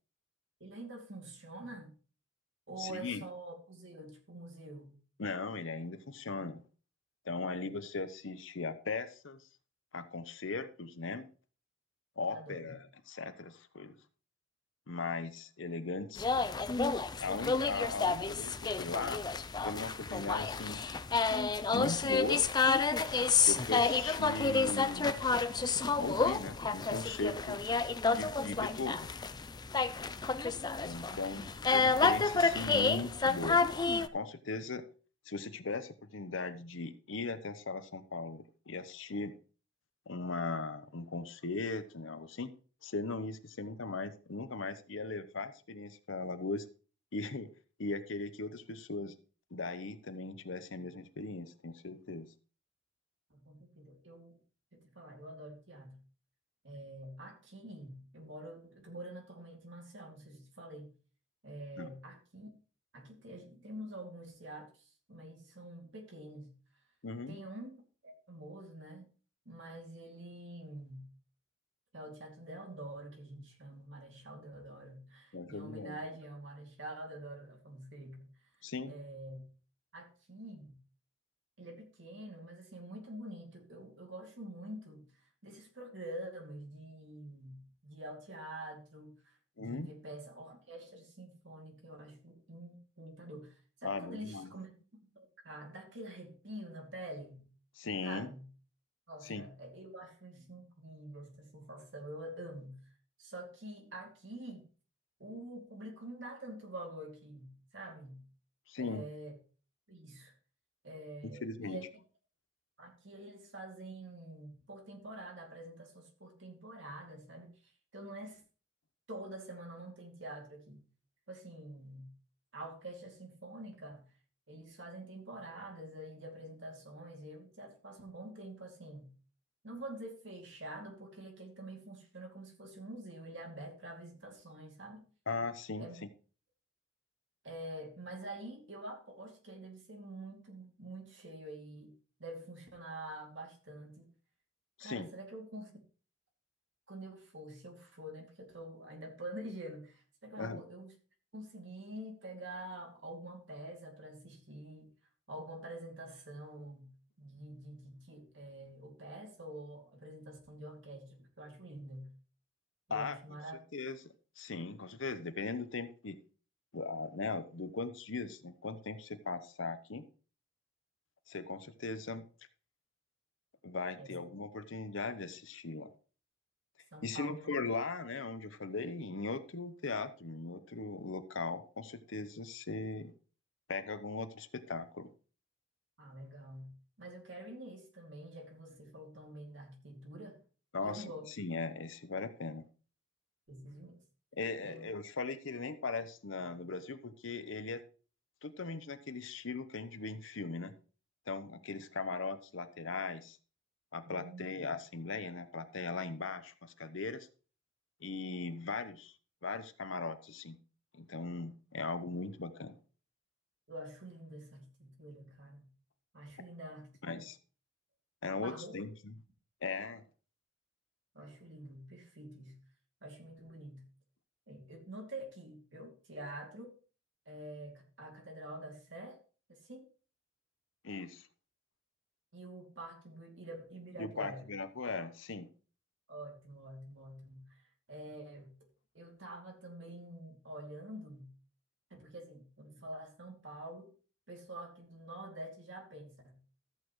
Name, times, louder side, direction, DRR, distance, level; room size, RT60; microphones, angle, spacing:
voice 1, 0.6-1.9 2.7-4.9 7.5-7.7 12.3-12.7 31.1-32.0 53.3-54.3 54.7-56.0 56.6-60.9 61.4-62.5 62.9-66.5 67.3-69.1 69.5-71.1 71.9-78.3 78.9-79.4 79.9-80.8 81.6-94.7 95.1-97.5 98.0-98.5 99.1-102.8 103.2-104.6 105.2-108.2 108.8-109.3 109.9-110.3 110.8-111.9 112.8-117.5 117.9-118.4 119.1-120.8 121.3-122.1 122.5-124.1 124.5-129.1 129.6-135.0 135.8-136.0 137.4-141.9 142.2-144.1 144.8-145.7 146.9-150.9 151.3-154.9 155.3-156.9 157.2-162.1 162.9-163.6 174.0-174.2 176.9-177.6 186.0-190.4 190.8-191.3 193.5-194.0 194.6-194.8 204.1-204.6 213.7-215.7 216.1-217.3 218.3-218.8 221.1-222.6 223.0-223.8 224.5-226.7 227.3-229.2 229.5-229.9 232.3-234.4 236.1-238.5 238.9-241.3 241.9-243.9 244.3-246.4, right 1 dB, 70° right, 2 dB, 2.6 m, -47 dB
voice 2, 2.8-3.2 5.2-6.6 7.2-9.4 9.9-11.3 12.2-14.0 14.9-16.3 17.2-19.2 19.6-20.8 21.7-22.4 23.4-25.2 26.0-27.6 28.1-29.1 30.8-33.7 34.1-34.8 35.3-39.3 40.1-42.5 42.8-46.6 47.1-47.5 47.8-49.1 49.5-52.3 61.8-61.9 67.0-67.4 75.3-76.0 78.6-78.9 89.6-89.9 93.8-94.5 97.8-98.3 99.2-99.4 108.7-109.0 111.2-111.8 135.3-135.9 144.8-145.1 150.4-150.6 162.9-163.2 163.7-166.2 166.7-170.0 171.3-172.2 173.6-175.9 177.0-183.1 183.7-185.1 190.7-191.0 191.4-192.6 194.3-197.8 198.4-200.7 201.3-203.4 203.9-207.3 208.0-209.1 209.4-210.6 210.9-212.7 217.0-217.4 218.2-219.1 219.6-220.0 230.8-231.3 234.0-235.5, left 3 dB, 80° left, 11 dB, 0.9 m, -38 dB
sound 1, 16.2-34.1, left 4 dB, 20° left, 0.4 m, -30 dB
13.5 x 8.4 x 3.1 m, 0.37 s
head